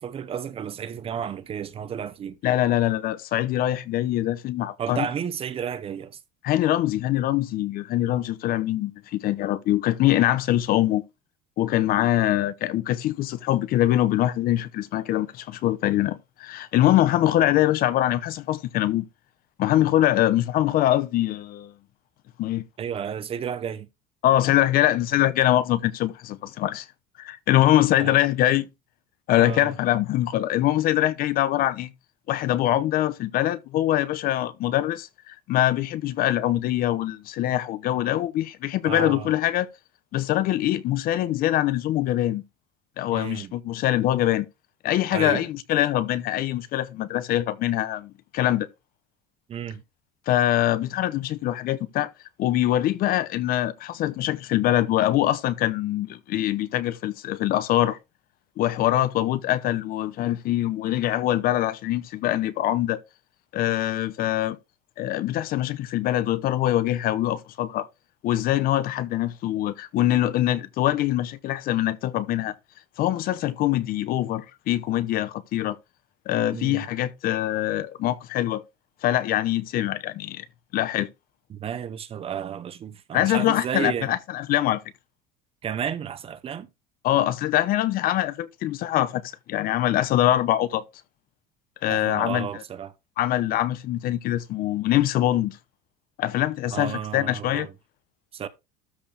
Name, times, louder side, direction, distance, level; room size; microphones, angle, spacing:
voice 1, 0.0-2.4 4.8-6.2 22.8-23.9 28.0-28.1 29.4-29.7 38.8-39.3 43.1-43.5 45.1-45.4 49.5-49.8 76.5-76.9 81.5-84.1 85.6-86.7 91.9-92.9 96.7-97.7 98.3-98.5, right 8 dB, 30° right, 0.8 m, -32 dB
voice 2, 2.4-5.1 6.4-11.0 11.6-19.1 19.6-21.7 22.4-22.6 24.2-26.9 27.2-28.7 29.3-31.9 32.3-39.7 40.1-42.4 43.0-44.5 44.8-48.7 50.3-52.1 52.4-58.0 58.6-63.0 63.5-64.6 65.0-67.9 68.2-72.5 73.0-75.8 76.3-78.6 79.0-80.4 80.7-81.1 83.1-84.8 87.0-90.8 91.8-92.6 93.2-95.6 96.2-97.7, left 13 dB, 45° left, 0.8 m, -23 dB
13.0 x 4.5 x 3.3 m
cardioid pair, 155°, 20 cm